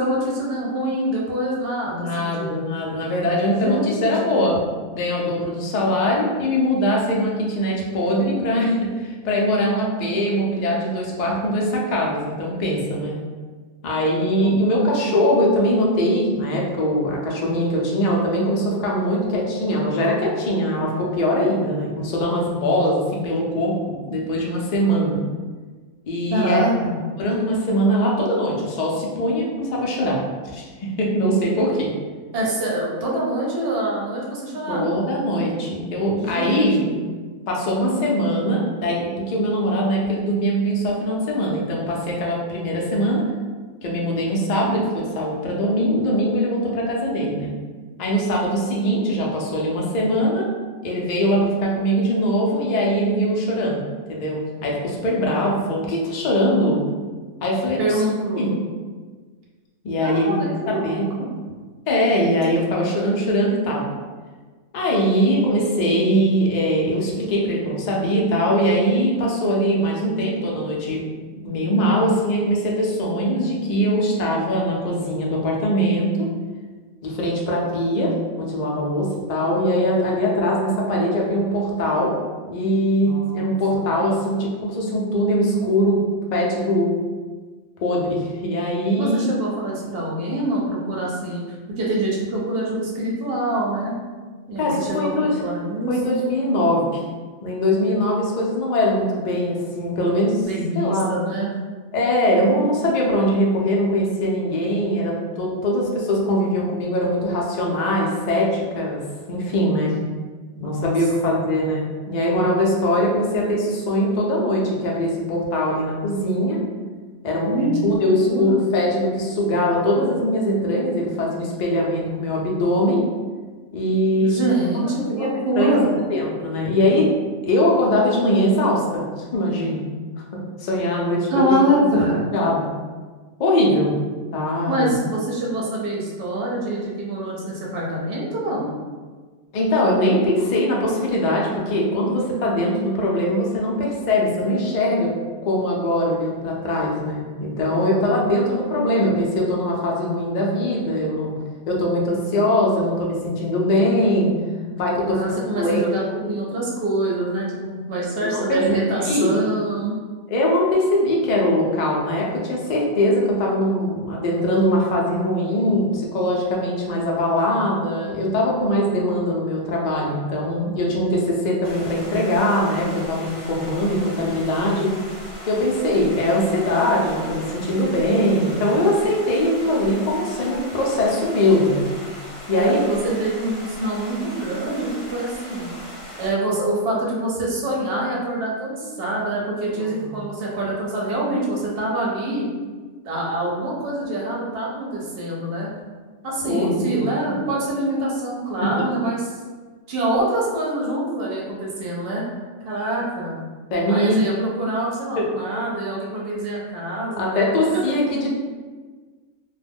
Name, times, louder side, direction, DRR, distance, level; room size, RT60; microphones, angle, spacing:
voice 1, 0.0-2.5 3.5-4.5 14.7-15.1 26.3-27.0 32.3-35.0 36.2-37.1 37.8-38.1 57.8-58.6 60.0-61.4 83.0-84.0 88.9-91.4 91.8-93.9 94.5-96.2 100.4-101.5 110.5-110.9 111.2-111.4 117.3-117.8 118.3-118.6 124.2-125.9 131.3-132.4 134.7-138.7 147.6-148.5 155.1-160.0 182.5-185.7 186.2-192.5 193.0-195.7 196.2-199.3 199.9-202.2 202.6-203.4 203.9-207.5, right 1 dB, 55° right, -4 dB, 0.7 m, -25 dB
voice 2, 1.8-4.5 4.9-13.1 13.8-25.2 26.1-26.6 27.1-30.2 30.5-31.9 34.7-36.8 37.5-43.3 43.8-47.5 48.0-50.5 50.8-53.8 54.1-56.8 57.4-58.0 58.4-58.5 59.8-60.3 60.7-61.1 61.9-63.8 64.7-71.0 71.4-76.3 77.0-82.1 82.4-86.0 86.3-86.9 87.8-89.3 94.6-95.4 95.9-97.0 97.4-100.5 100.8-101.1 101.9-109.0 109.3-109.9 110.6-116.6 117.2-123.0 123.7-124.4 125.2-125.8 126.1-127.1 127.4-129.8 130.3-131.5 132.3-132.7 133.4-133.9 134.3-134.9 139.5-145.1 145.4-151.3 151.7-154.3 154.8-155.9 158.2-159.3 160.3-174.9 175.5-181.8 182.5-182.8 189.6-190.2 196.4-197.1 198.6-198.7 203.7-204.2 205.2-205.3 207.2-208.3, equal, 80° left, -2 dB, 0.4 m, -21 dB
sound 1, 171.6-186.3, left 1 dB, 55° left, 0.8 m, -39 dB
2.3 x 2.1 x 3.4 m, 1.4 s
omnidirectional pair, 1.4 m